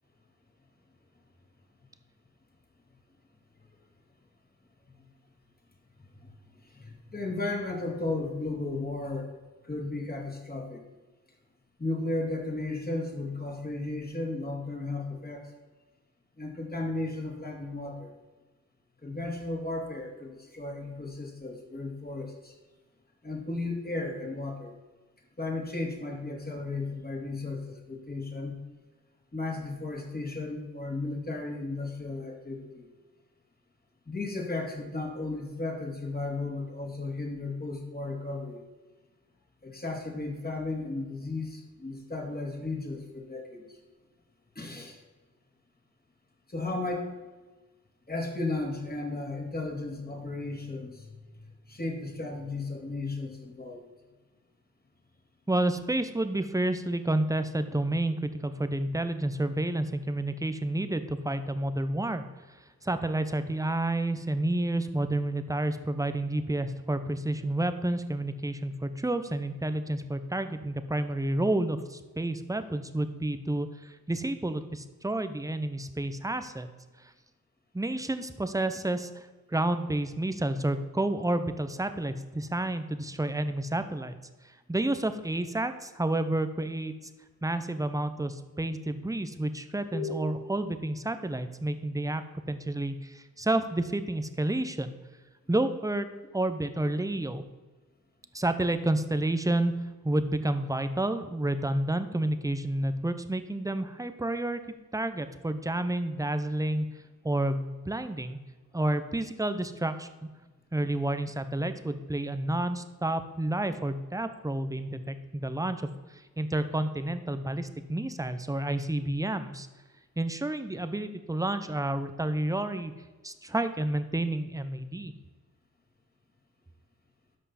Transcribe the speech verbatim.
The environmental toll of global war could be catastrophic. Nuclear detonations would cause radiation, long-term health effects, and contamination of land and water. Conventional warfare could destroy ecosystems, burn forests, and pollute air and water. Climate change might be accelerated by resource exploitation, mass deforestation, or military industrial activity. These effects would not only threaten survival but also hinder post war recovery, exacerbate famine and disease, and destabilize regions for decades. So, how might espionage and uh, intelligence operations shape the strategies of nations involved? While space would be fiercely contested domain critical for the intelligence, surveillance, and communication needed to fight a modern war. Satellites are the eyes and ears, modern militaries providing G P S for precision weapons, communication for troops, and intelligence for targeting. The primary role of space weapons would be to disable or destroy the enemy's space assets. Nations possesses ground-based missiles or co-orbital satellites designed to destroy enemy satellites. The use of A SATs, however, creates massive amount of space debris which threatens all orbiting satellites, making the act potentially self-defeating escalation. Low Earth orbit or LEO satellite constellation would become vital, redundant communication networks, making them high priority targets for jamming, dazzling, or blinding, or physical destruction. Early warning satellites would play a non-stop life or death role in detecting the launch of intercontinental ballistic missiles or I C B Ms, ensuring the ability to launch a retaliatory strike and maintaining M A D.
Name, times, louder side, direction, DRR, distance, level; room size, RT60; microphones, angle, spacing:
voice 1, 6.2-9.3 9.6-10.8 11.8-15.5 16.4-18.1 19.0-22.5 23.2-24.7 25.4-28.6 29.3-32.9 34.1-38.6 39.6-43.8 44.5-45.0 46.5-47.1 48.1-53.8 89.9-90.3, left 2 dB, 25° left, 0 dB, 2.6 m, -35 dB
voice 2, 55.5-62.2 62.8-76.7 77.7-84.1 84.7-86.9 87.4-92.2 92.5-94.9 95.5-96.1 96.3-97.4 98.3-99.7 100.0-106.9 107.2-108.4 108.7-110.1 110.7-119.7 120.2-122.9 123.2-125.1, right 1 dB, 10° right, 10 dB, 0.9 m, -30 dB
13.0 x 5.3 x 4.3 m, 1.3 s
cardioid pair, 55°, 36 cm